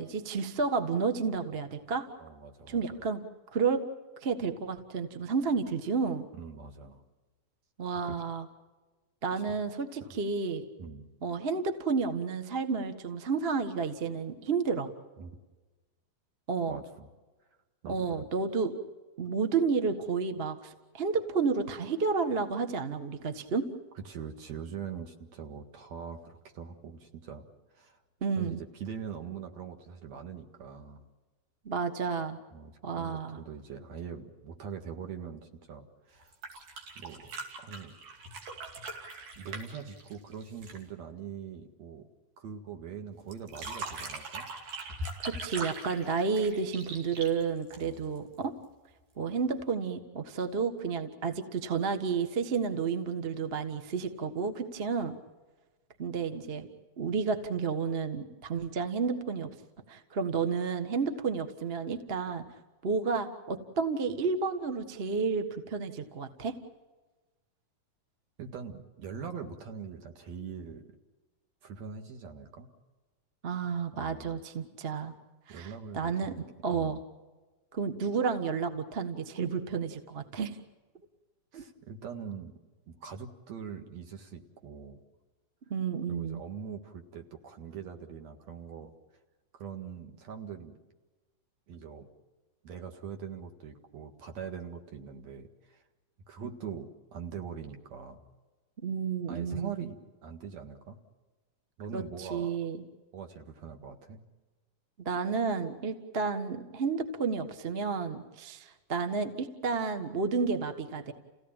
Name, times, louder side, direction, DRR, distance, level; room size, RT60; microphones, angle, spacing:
voice 1, 0.0-2.1 2.7-3.2 3.5-3.8 4.2-6.2 7.8-8.5 9.2-10.6 11.2-14.9 16.5-16.8 17.9-18.7 19.2-23.7 28.2-28.6 31.6-32.4 32.8-33.4 45.3-48.5 49.2-55.2 56.0-56.7 57.0-59.5 59.9-62.4 62.8-66.6 73.4-75.1 75.5-75.7 75.9-77.0 77.7-80.6 81.5-81.6 85.7-86.4 98.8-99.9 101.9-102.8 105.0-111.1, right 5 dB, 40° right, 7 dB, 0.8 m, -31 dB
voice 2, 2.2-2.8 6.3-7.0 8.0-8.2 9.3-9.4 10.0-10.2 10.8-11.1 15.2-15.3 16.7-17.1 17.8-18.3 23.9-27.4 27.7-28.0 28.4-31.0 32.5-36.4 37.0-37.2 37.6-38.0 39.4-42.1 42.4-44.5 47.8-48.0 68.4-71.0 71.6-72.7 73.9-74.4 75.5-77.0 81.5-82.5 82.9-85.0 86.1-88.9 89.5-90.8 91.7-92.1 92.6-95.8 96.3-98.2 99.3-101.0 101.8-102.6 103.1-104.2, right 7 dB, 60° right, 5 dB, 2.9 m, -43 dB
sound 1, 36.2-40.9 43.3-48.2 49.6-49.7, right 2 dB, 85° right, 4.4 m, -41 dB
30.0 x 17.0 x 8.9 m, 1.2 s
omnidirectional pair, 3.7 m